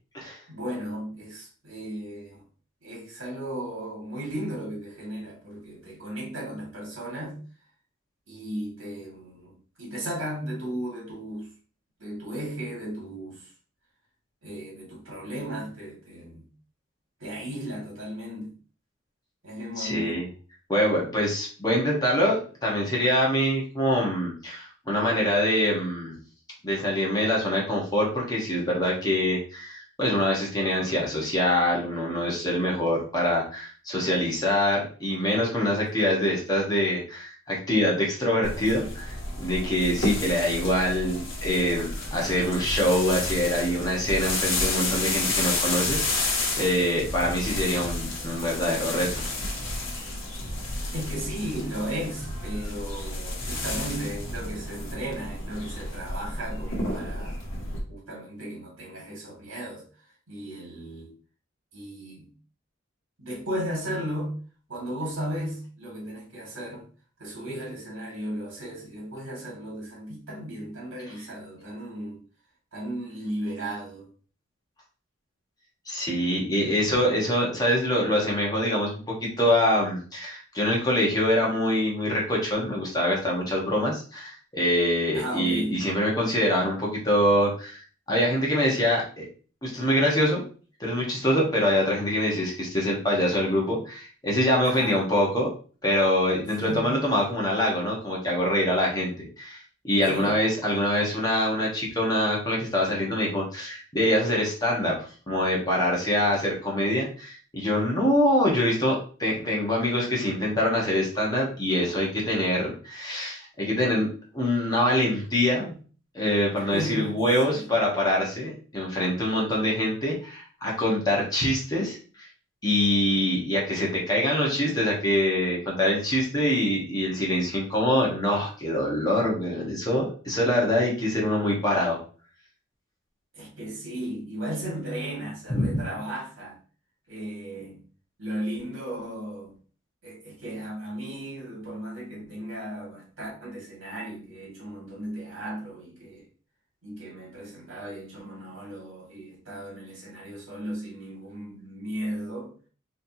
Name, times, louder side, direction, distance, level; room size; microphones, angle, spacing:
voice 1, 0.5-2.4 2.8-7.4 8.3-11.5 12.0-13.5 14.4-16.5 17.2-18.5 19.4-20.2 50.9-57.4 57.9-59.8 60.3-61.1 61.7-62.3 63.2-64.4 64.7-66.9 67.2-72.2 72.7-74.1 85.1-85.8 94.6-95.0 96.5-97.1 100.1-100.4 116.6-117.1 117.5-117.7 133.3-136.6 137.1-137.8 138.2-139.5 140.0-146.3 146.8-152.5, right 1 dB, 80° right, 2.0 m, -35 dB
voice 2, 19.8-20.3 20.7-26.2 26.6-49.3 75.9-89.2 89.6-90.4 90.8-95.5 95.8-104.9 105.3-114.1 114.3-115.8 116.1-122.3 122.6-132.0 135.5-135.7, left 1 dB, 20° left, 1.2 m, -25 dB
sound 1, 38.4-57.8, left 2 dB, 70° left, 1.2 m, -31 dB
4.2 x 3.3 x 2.8 m
head